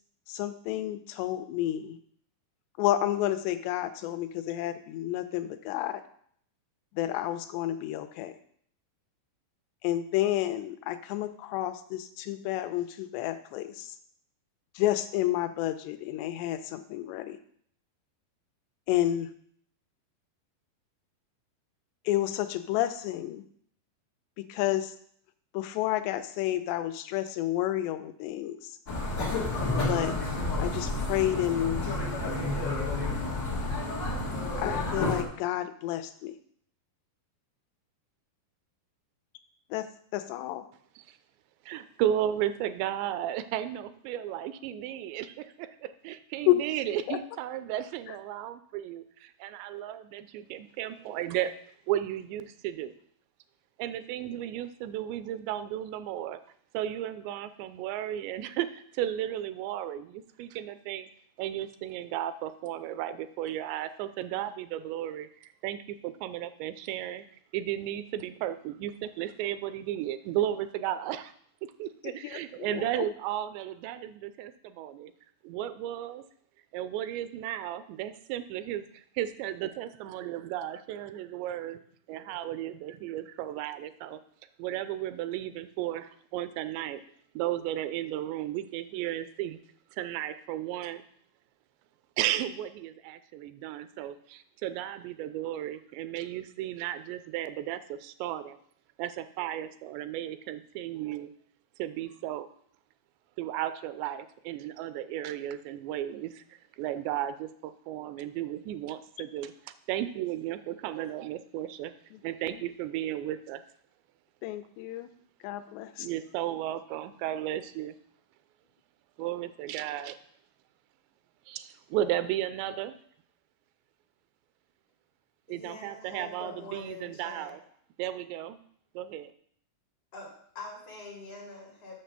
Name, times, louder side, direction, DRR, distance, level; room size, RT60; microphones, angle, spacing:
voice 1, 0.3-2.0 2.8-6.0 6.9-8.4 9.8-14.0 14.8-17.4 18.9-19.3 22.1-23.4 24.4-24.9 25.5-28.7 29.9-30.2 30.6-31.8 34.6-36.4 39.7-40.7 46.5-46.6 47.1-47.2 48.1-48.2 72.2-73.1 112.1-112.2 114.4-115.1 115.4-116.1, left 13 dB, 90° left, 10 dB, 2.8 m, -30 dB
sound 1, 28.9-35.2, left 2 dB, 65° left, 1.1 m, -30 dB
voice 2, 41.7-51.5 51.9-52.9 53.8-56.4 56.7-61.1 61.4-67.3 67.5-71.3 71.8-75.1 75.4-76.3 76.7-81.8 82.1-84.2 84.6-87.0 87.4-89.6 89.9-91.1 92.2-98.6 99.0-101.3 101.8-102.5 103.4-111.9 112.2-113.6 116.0-118.0 119.2-120.2 121.5-122.9 125.5-127.6 128.0-128.6 128.9-129.3, right 12 dB, 90° right, 12 dB, 2.9 m, -34 dB
voice 3, 125.5-127.5 130.1-130.3 130.6-132.0, left 2 dB, 40° left, -3 dB, 3.5 m, -44 dB
7.7 x 6.4 x 6.7 m, 0.62 s
omnidirectional pair, 4.9 m